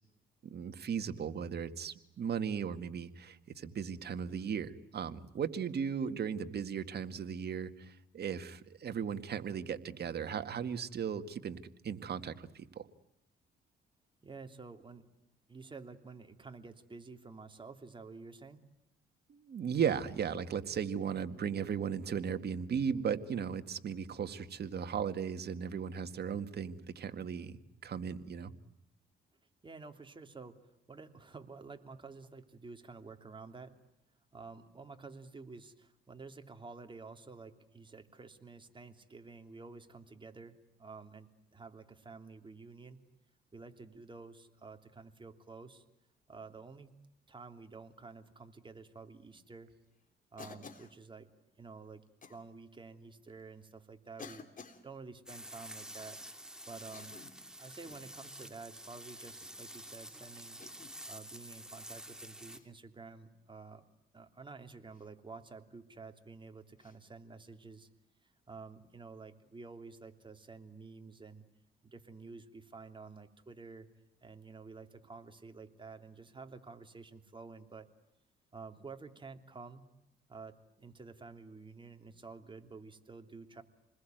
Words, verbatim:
mm, feasible, whether it's money or maybe it's a busy time of the year. Um, what do you do during the busier times of the year if everyone can't really get together? How, how do you still keep in, in contact with people? Yeah, so when you said like when it kind of gets busy for myself, is that what you were saying? Yeah, yeah. Like, let's say you want to bring everyone into an Airbnb, but you know, it's maybe closer to the holidays and everyone has their own thing. They can't really come in, you know? Yeah, no, for sure. So what it, what like my cousins like to do is kind of work around that. Um, what my cousins do is when there's like a holiday, also like you said, Christmas, Thanksgiving, we always come together um, and have like a family reunion. We like to do those uh, to kind of feel close. Uh, the only time we don't kind of come together is probably Easter, um, which is like you know like long weekend, Easter and stuff like that. We don't really spend time like that. But um, I say when it comes to that, it's probably just like you said, sending, uh, being in contact with them through Instagram, uh, uh, or not Instagram, but like WhatsApp group chats, being able to kind of send messages. Um, you know, like we always like to send memes and different news we find on like Twitter, and you know we like to conversate like that and just have the conversation flowing. But uh, whoever can't come uh, into the family reunion, it's all good. But we still do try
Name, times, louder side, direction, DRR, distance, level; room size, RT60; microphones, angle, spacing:
voice 1, 0.4-12.9 19.3-28.5, right 7 dB, 55° right, 9 dB, 2.0 m, -36 dB
voice 2, 14.2-15.1 15.5-18.6 29.6-33.7 34.3-43.0 43.5-45.8 46.3-46.9 47.3-49.7 50.3-51.3 51.6-52.0 52.3-54.4 54.8-56.2 56.7-57.2 57.6-60.6 61.1-63.8 64.1-67.9 68.2-71.5 71.8-73.9 74.2-77.9 78.5-79.8 80.3-83.6, right 4 dB, 25° right, 6 dB, 3.1 m, -50 dB
Cough, 50.4-51.0 52.2-52.4 53.3-53.4 54.2-54.8 56.8-57.4 57.8-58.1 59.2-59.6 60.6-61.0 62.4-62.7 64.9-65.1 66.8-67.0, left 5 dB, 40° left, 3.5 m, -52 dB
Burger Fry, 55.3-62.6, right 1 dB, 5° right, 2.7 m, -49 dB
28.5 x 21.0 x 9.3 m, 0.89 s
cardioid pair, 90°, 20 cm